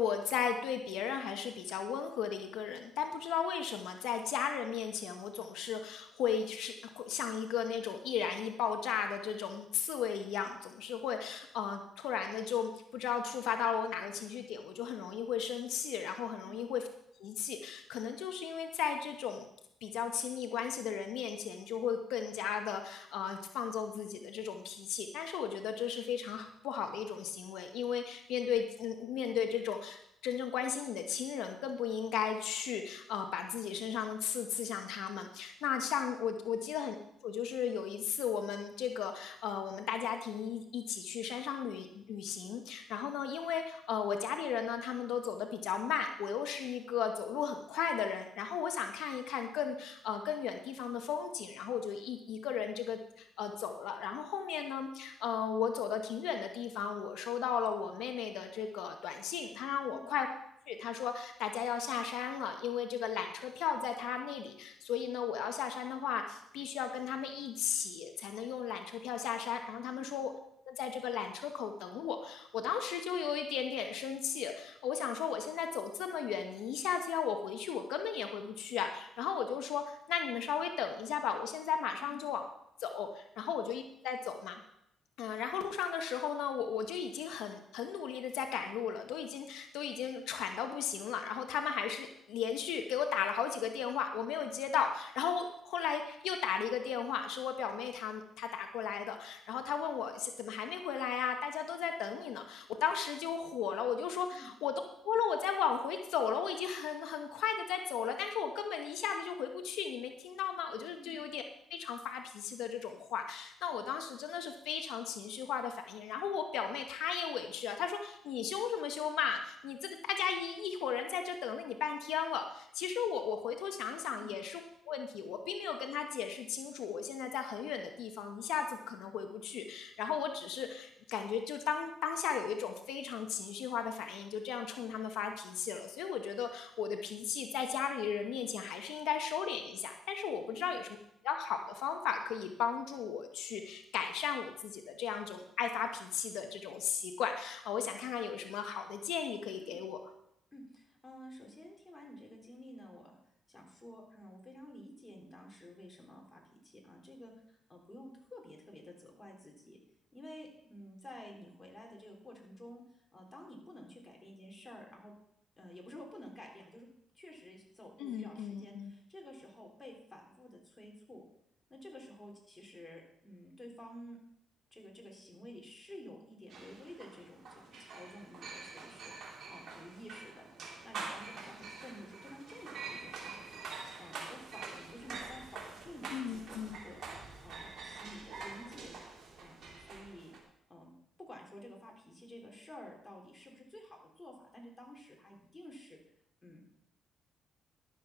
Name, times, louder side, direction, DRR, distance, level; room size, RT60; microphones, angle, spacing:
voice 1, 0.0-16.9 17.2-19.5 19.8-37.0 37.2-60.3 60.7-70.3 70.7-82.4 82.8-84.6 85.2-104.7 105.0-111.4 111.7-124.6 124.9-140.9 141.2-150.0 168.0-168.9 186.1-186.8, left 8 dB, 90° left, 6 dB, 0.9 m, -36 dB
voice 2, 150.5-153.2 153.5-159.8 160.1-162.8 163.1-165.1 165.6-166.9 167.1-171.3 171.7-174.2 174.7-183.6 184.0-188.9 189.4-190.3 190.7-190.9 191.2-196.0 196.4-196.6, left 1 dB, 20° left, 0 dB, 3.7 m, -52 dB
sound 1, 176.5-190.4, right 4 dB, 60° right, 3.2 m, -46 dB
12.0 x 7.1 x 5.7 m, 0.77 s
cardioid pair, 90°, 0 cm